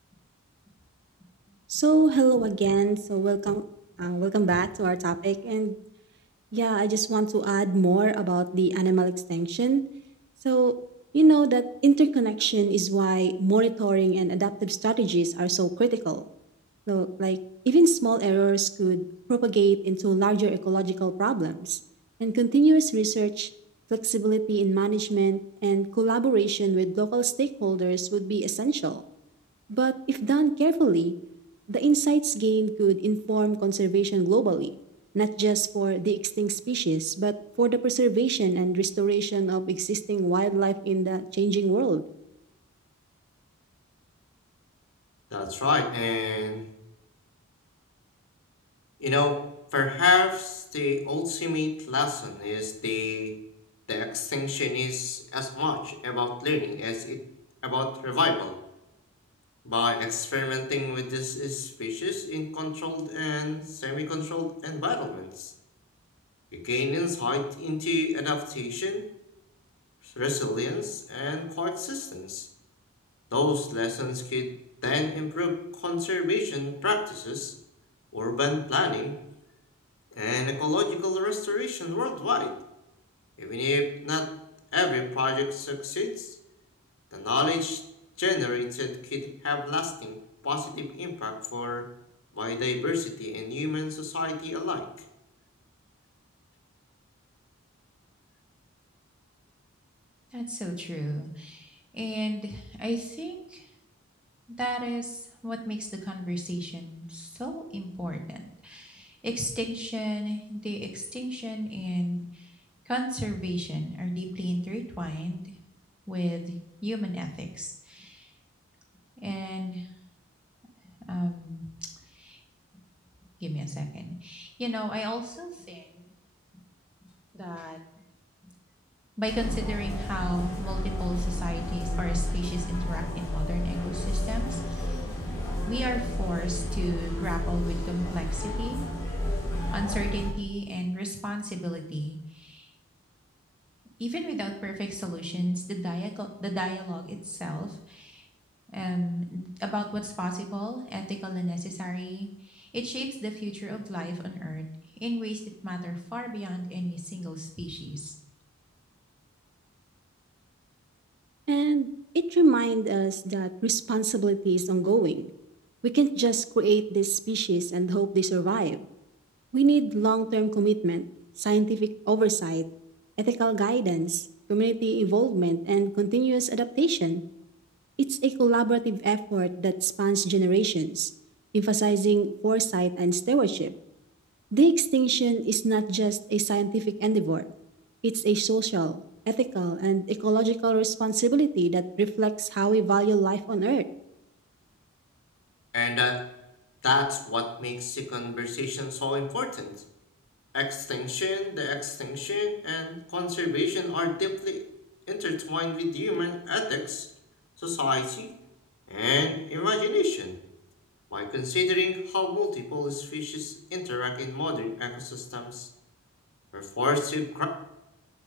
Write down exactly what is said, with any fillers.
So hello again. So welcome, uh, welcome back to our topic. And yeah, I just want to add more about the animal extinction. So you know that interconnection is why monitoring and adaptive strategies are so critical. So like even small errors could propagate into larger ecological problems. And continuous research, flexibility in management, and collaboration with local stakeholders would be essential. But if done carefully, the insights gained could inform conservation globally, not just for the extinct species, but for the preservation and restoration of existing wildlife in the changing world. That's right. And, you know, perhaps the ultimate lesson is the, the extinction is as much about learning as it about revival. By experimenting with this species in controlled and semi-controlled environments, we gain insight into adaptation, resilience, and coexistence. Those lessons could then improve conservation practices, urban planning, and ecological restoration worldwide. Even if not every project succeeds, the knowledge generated could have lasting positive impact for biodiversity and human society alike. That's so true. And I think that is what makes the conversation so important. Extinction, the extinction and conservation are deeply intertwined with human ethics. And um, give me a second. You know, I also think that by considering how multiple societies or species interact in modern ecosystems, we are forced to grapple with complexity, uncertainty, and responsibility. Even without perfect solutions, the, dialogue, the dialogue itself um, about what's possible, ethical, and necessary, it shapes the future of life on Earth in ways that matter far beyond any single species. And it reminds us that responsibility is ongoing. We can't just create this species and hope they survive. We need long term commitment, scientific oversight, ethical guidance, community involvement, and continuous adaptation. It's a collaborative effort that spans generations, emphasizing foresight and stewardship. The extinction is not just a scientific endeavor, it's a social, ethical, and ecological responsibility that reflects how we value life on Earth. And uh, that's what makes the conversation so important. Extinction, the extinction, and conservation are deeply intertwined with human ethics, society, and imagination. By considering how multiple species interact in modern ecosystems, we're forced to gra-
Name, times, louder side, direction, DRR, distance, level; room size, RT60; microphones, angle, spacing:
voice 1, 1.7-3.6 4.0-5.8 6.5-9.8 10.4-10.8 11.1-16.2 16.9-17.4 17.7-19.0 19.3-21.8 22.2-23.5 23.9-29.0 29.7-31.1 31.7-34.8 35.1-42.0 161.5-161.9 162.1-165.3 165.8-168.8 169.5-171.0 171.4-172.6 173.2-174.2 174.5-177.2 178.1-181.1 181.5-183.7 184.5-187.4 188.0-193.8, right 4 dB, 50° right, 15 dB, 0.5 m, -24 dB
voice 2, 45.3-46.7 49.0-49.4 49.7-53.3 53.9-57.2 57.6-58.6 59.6-65.5 66.5-69.0 70.2-72.5 73.3-74.5 74.8-77.5 78.1-79.1 80.2-82.5 83.4-84.3 84.7-86.4 87.1-87.8 88.2-90.2 90.4-91.9 92.3-94.9 195.7-196.2 196.8-199.8 200.5-204.6 205.1-207.1 207.6-208.3 208.9-210.3 211.1-215.7 216.5-217.5, left 3 dB, 70° left, 7 dB, 1.5 m, -28 dB
voice 3, 100.3-103.7 104.6-112.5 112.8-115.4 116.1-116.5 116.8-118.3 119.2-119.9 121.1-121.6 122.1-122.4 123.4-126.0 127.3-127.8 129.2-135.1 135.7-138.8 139.7-142.7 144.0-148.3 148.7-154.6 155.0-158.1, equal, 5° right, 2 dB, 1.5 m, -34 dB
sound 1, 129.3-140.3, left 1 dB, 15° left, 2.4 m, -31 dB
10.5 x 6.0 x 5.0 m, 0.89 s
head